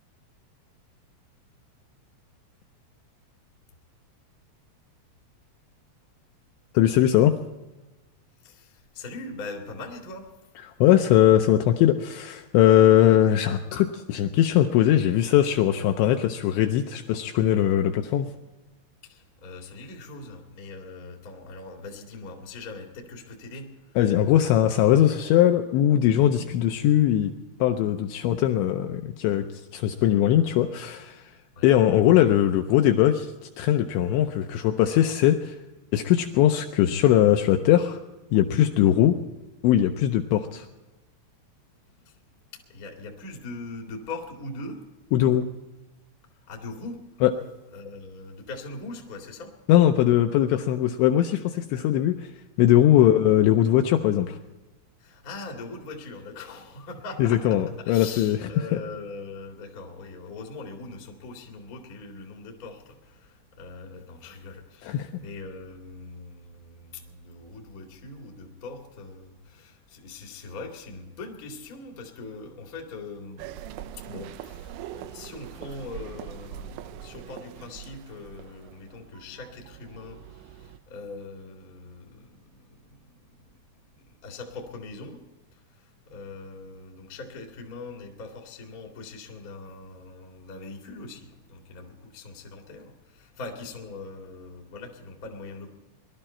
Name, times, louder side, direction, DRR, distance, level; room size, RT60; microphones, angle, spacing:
voice 1, 6.7-7.4 10.8-18.3 24.0-27.3 27.6-29.5 29.7-31.3 31.6-33.3 33.6-35.6 35.9-38.0 38.3-39.2 39.6-40.7 45.1-45.5 47.2-47.3 49.7-52.3 52.6-54.4 57.2-58.4 58.7-58.8 64.8-65.1, left 11 dB, 80° left, 5 dB, 2.6 m, -20 dB
voice 2, 8.4-10.5 19.0-24.0 31.5-31.7 42.0-42.2 42.5-44.9 46.2-47.1 47.7-49.6 52.9-53.2 55.0-73.5 73.9-83.6 83.9-85.2 85.5-95.7, left 3 dB, 55° left, 1 dB, 0.9 m, -41 dB
sound 1, 73.4-80.8, right 11 dB, 80° right, 2.7 m, -42 dB
21.5 x 12.5 x 4.4 m, 1.1 s
omnidirectional pair, 5.8 m